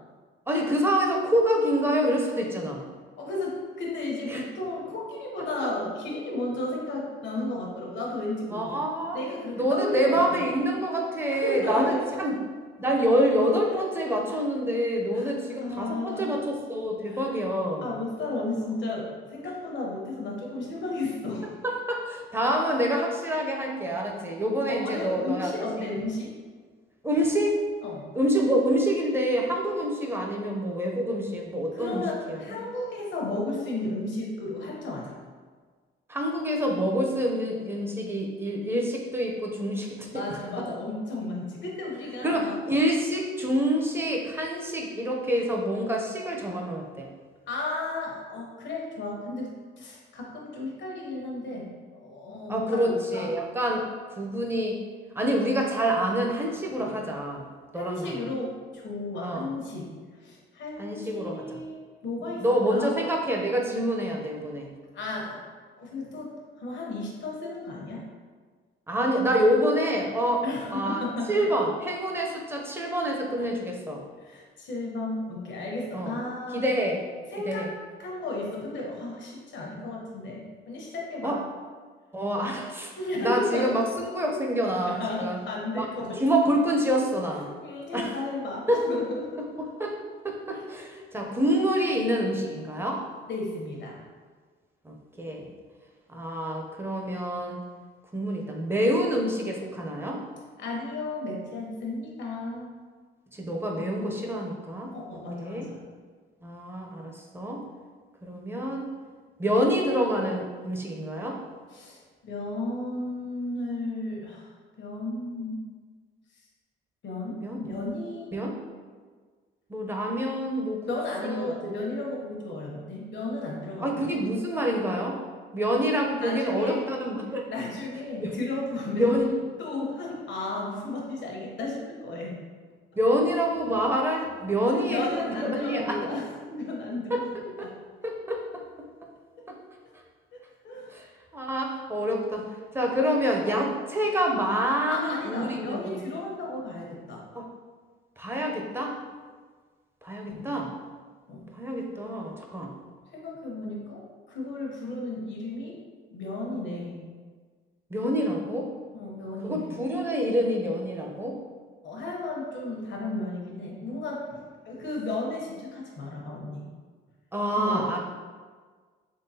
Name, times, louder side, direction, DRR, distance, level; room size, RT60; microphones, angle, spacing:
voice 1, 0.5-2.8 4.3-4.4 8.5-9.2 9.6-12.4 12.8-17.9 21.6-25.5 25.8-25.9 27.0-27.6 28.1-32.4 36.1-40.2 42.2-47.1 52.5-54.8 55.2-57.5 57.7-58.1 59.2-59.5 60.8-61.6 62.4-64.7 68.9-70.4 70.7-71.0 71.3-74.0 75.9-76.1 76.5-77.0 77.5-77.7 81.2-81.4 82.1-82.9 83.2-85.4 85.8-85.9 86.2-87.5 87.9-88.1 88.7-88.9 89.6-90.0 90.2-93.0 94.8-95.5 96.1-97.6 98.1-100.2 103.3-104.9 105.4-105.7 106.4-107.6 108.2-108.9 109.4-111.4 117.4-117.6 118.3-118.6 119.7-120.8 121.2-121.8 123.8-125.2 125.5-127.5 128.2-128.3 128.9-129.3 132.9-136.2 137.1-137.2 137.6-137.7 138.0-138.4 139.5-139.6 140.9-141.1 141.3-142.4 142.7-146.0 147.3-147.5 148.2-148.9 150.0-150.7 151.5-152.7 157.9-158.7 159.4-161.4 167.3-168.0, equal, 10° right, 0 dB, 0.6 m, -27 dB
voice 2, 3.2-8.7 9.1-10.2 11.3-12.2 13.7-13.8 14.3-14.4 15.1-16.3 17.1-17.3 17.8-21.5 24.7-26.3 27.8-28.1 31.7-35.2 40.1-42.6 47.5-53.3 57.7-59.9 60.2-61.8 62.0-62.9 64.9-65.4 65.8-68.0 70.4-71.4 74.2-76.7 77.3-77.7 78.0-81.4 83.0-83.7 84.8-86.2 87.4-89.4 90.5-90.7 90.9-91.0 93.3-94.0 100.6-102.7 104.9-105.8 111.7-114.5 114.8-115.6 117.0-118.5 120.9-124.1 126.2-126.8 127.5-129.2 129.6-132.3 134.7-137.7 140.3-141.0 144.9-147.2 150.3-150.4 151.3-151.4 153.1-155.8 156.1-157.1 158.9-159.8 161.8-166.7 167.6-168.0, left 2 dB, 65° left, -2 dB, 1.0 m, -34 dB
3.7 x 3.3 x 2.8 m, 1.5 s
cardioid pair, 90°, 20 cm